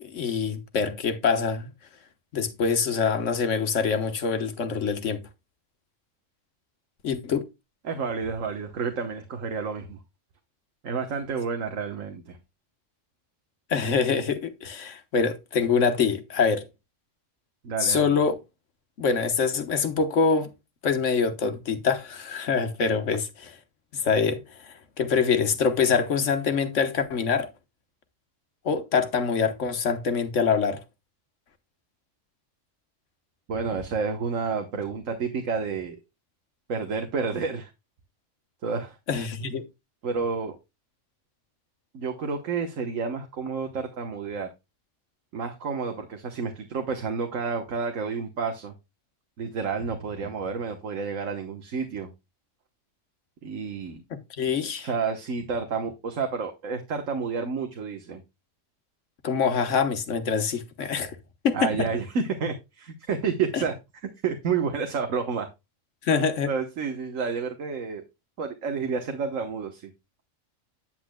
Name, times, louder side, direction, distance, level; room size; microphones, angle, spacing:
voice 1, 0.0-1.7 2.3-5.3 7.0-7.5 13.7-16.7 17.8-18.4 19.0-20.5 20.8-23.5 23.9-27.5 28.6-30.8 39.1-39.6 54.4-54.9 59.2-61.2 61.4-61.9 63.5-63.6 66.0-66.5, left 5 dB, 70° left, 1.4 m, -25 dB
voice 2, 7.8-10.0 10.8-12.4 17.6-18.0 33.5-36.0 36.7-37.7 38.6-39.0 40.0-40.6 41.9-44.5 45.3-48.7 49.4-52.1 53.4-54.0 54.8-58.2 61.5-63.7 64.2-65.5 66.5-68.0 68.4-69.9, right 5 dB, 85° right, 1.5 m, -30 dB
9.2 x 8.5 x 2.2 m
omnidirectional pair, 1.3 m